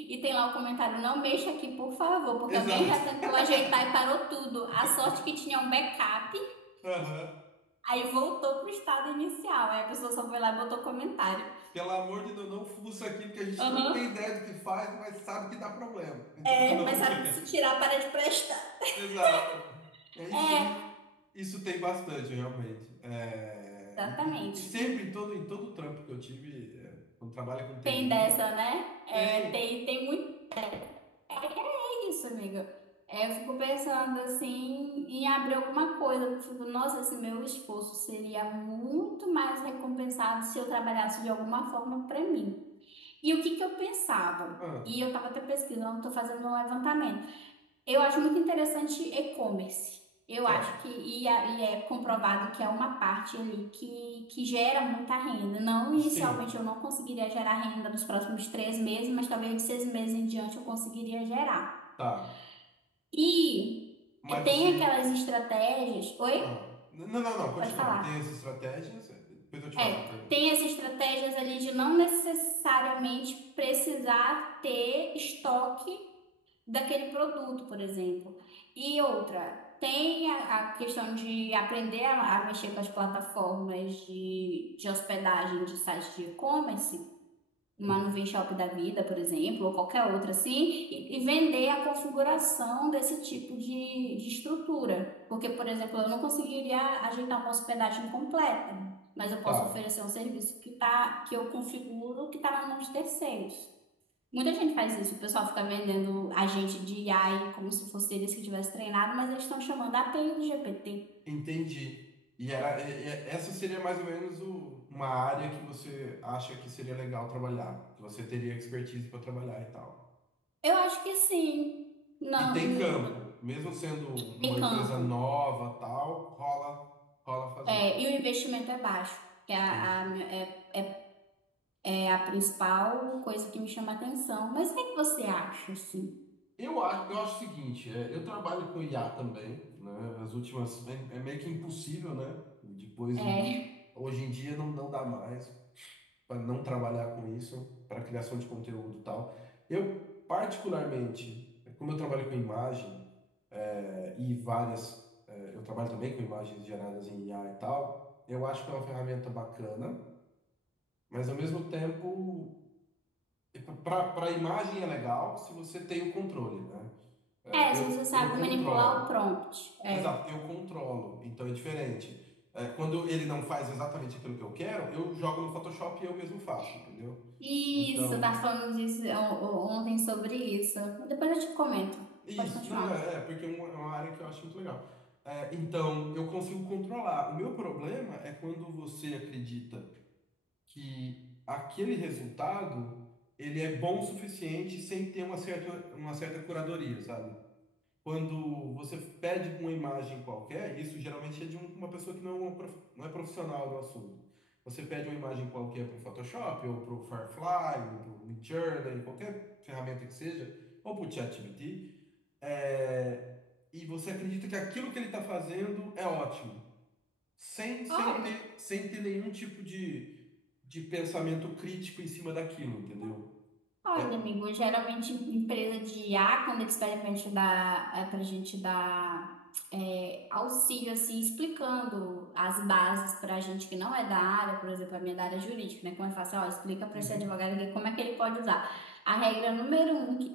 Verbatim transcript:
E tem lá o comentário, não mexa aqui, por favor, porque Exato. Alguém já tentou ajeitar e parou tudo. A sorte que tinha um backup, uhum. Aí voltou pro estado inicial. Aí a pessoa só foi lá e botou comentário. Pelo amor de Deus, não fuça aqui, porque a gente uhum. não tem ideia do que faz, mas sabe que dá problema. É, mas sabe que se tirar, para de prestar. Exato. É isso, é. Isso tem bastante, realmente. É... Exatamente. Sempre, em todo, em todo o trampo que eu tive, quando trabalho com T I. Tem dessa, né? É, tem, tem muito... É, é isso, amiga. É, eu fico pensando, assim, em abrir alguma coisa. Eu fico, nossa, esse meu esforço seria muito mais recompensado se eu trabalhasse de alguma forma para mim. E o que que eu pensava? Ah. E eu estava até pesquisando, estou fazendo um levantamento. Eu acho muito interessante e-commerce. Eu ah. acho que, e é comprovado que é uma parte ali que, que gera muita renda. Não, inicialmente Sim. eu não conseguiria gerar renda nos próximos três meses, mas talvez de seis meses em diante eu conseguiria gerar. Tá. E mas tem sim. aquelas estratégias... Oi? Não, não, não, pode, pode falar. Tem as estratégias... Depois eu te é, falo. Tem as estratégias ali de não necessariamente precisar ter estoque daquele produto, por exemplo. E outra, tem a, a questão de aprender a, a mexer com as plataformas de, de hospedagem de sites de e-commerce, uma nuvem shop da vida, por exemplo, ou qualquer outra assim, e, e vender a configuração desse tipo de, de estrutura. Porque, por exemplo, eu não conseguiria ajeitar uma hospedagem completa, mas eu posso ah. oferecer um serviço que, tá, que eu configuro que está na mão de terceiros. Muita gente faz isso, o pessoal fica vendendo agente de A I como se fosse eles que tivessem treinado, mas eles estão chamando a A P I do G P T. Entendi. E era, essa seria mais ou menos o, uma área que você acha que seria legal trabalhar, que você teria expertise para trabalhar e tal. Eu acho que sim. Não, e tem campo, mesmo sendo uma campo. Empresa nova e tal, rola, rola fazer. É, e o investimento é baixo, que é a, a, é, é, é a principal coisa que me chama a atenção. Mas o que você acha, assim? Eu acho, eu acho o seguinte, é, eu trabalho com I A também, né? As últimas, é, é meio que impossível, né? Depois, é. hoje em dia não, não dá mais para não trabalhar com isso, para criação de conteúdo e tal. Eu, particularmente, como eu trabalho com imagem, é, e várias, é, eu trabalho também com imagens geradas em I A e tal, eu acho que é uma ferramenta bacana, mas ao mesmo tempo... Para a imagem é legal se você tem o controle, né? É, eu, se você sabe manipular o prompt. É. Exato, eu controlo, então é diferente. É, quando ele não faz exatamente aquilo que eu quero, eu jogo no Photoshop e eu mesmo faço, entendeu? Isso, então, tá falando disso ontem sobre isso. Depois eu te comento. Isso, não, é, é, porque é uma área que eu acho muito legal. É, então, eu consigo controlar. O meu problema é quando você acredita que aquele resultado... ele é bom o suficiente sem ter uma certa, uma certa curadoria, sabe? Quando você pede uma imagem qualquer, isso geralmente é de uma pessoa que não é profissional do assunto. Você pede uma imagem qualquer para o Photoshop, ou para o Firefly, ou para o Midjourney, qualquer ferramenta que seja, ou para o ChatGPT, é, e você acredita que aquilo que ele está fazendo é ótimo, sem, sem, oh. ter, sem ter nenhum tipo de... de pensamento crítico em cima daquilo, entendeu? Olha, é. amigo, geralmente empresa de I A, quando eles pedem pra gente dar, é, pra gente dar é, auxílio, assim, explicando as bases pra gente que não é da área, por exemplo, a minha da área jurídica, né? Como eu faço, ó, explica pra esse advogado aqui como é que ele pode usar. A regra número um, que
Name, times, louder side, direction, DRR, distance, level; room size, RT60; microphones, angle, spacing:
voice 1, 0.0-6.5 7.8-11.5 13.6-14.0 16.4-19.5 20.3-20.8 24.0-24.9 27.9-30.8 31.3-32.7 33.1-42.6 42.9-44.6 44.9-47.5 47.9-50.0 50.3-61.7 63.1-63.7 64.3-66.5 67.6-68.1 69.8-70.0 70.3-76.1 76.7-87.0 87.8-103.6 104.3-111.0 120.6-121.8 122.2-123.1 124.4-125.1 127.7-129.2 129.5-130.9 131.8-136.1 143.2-143.6 167.5-170.1 177.4-182.1 182.4-182.9 217.9-218.3 223.0-223.1 223.8-229.3 229.7-240.3, right 3 dB, 25° right, 5 dB, 1.0 m, -31 dB
voice 2, 2.5-3.8 4.8-4.9 6.8-7.3 11.7-17.3 19.0-19.4 20.1-20.7 21.3-28.3 29.1-29.6 44.6-44.9 50.5-50.7 56.1-56.4 62.0-62.3 64.2-64.9 66.4-66.6 66.9-70.3 87.9-88.0 99.5-99.8 111.3-112.0 112.4-120.0 122.4-126.8 127.3-127.9 129.7-130.1 136.6-143.5 144.0-145.5 145.8-146.0 146.3-150.0 150.3-153.1 153.5-154.9 155.3-158.0 158.3-160.0 161.1-162.5 163.5-166.9 167.4-169.0 169.9-172.2 172.5-177.2 177.8-178.3 182.2-184.9 185.2-189.9 190.7-191.2 191.5-193.0 193.4-197.4 198.1-204.2 204.7-210.5 210.8-211.9 212.4-213.3 213.7-216.6 217.4-220.1 220.7-223.3 223.9-224.1 236.9-237.3, equal, 5° right, 0 dB, 1.2 m, -37 dB
15.5 x 6.3 x 4.7 m, 0.96 s
head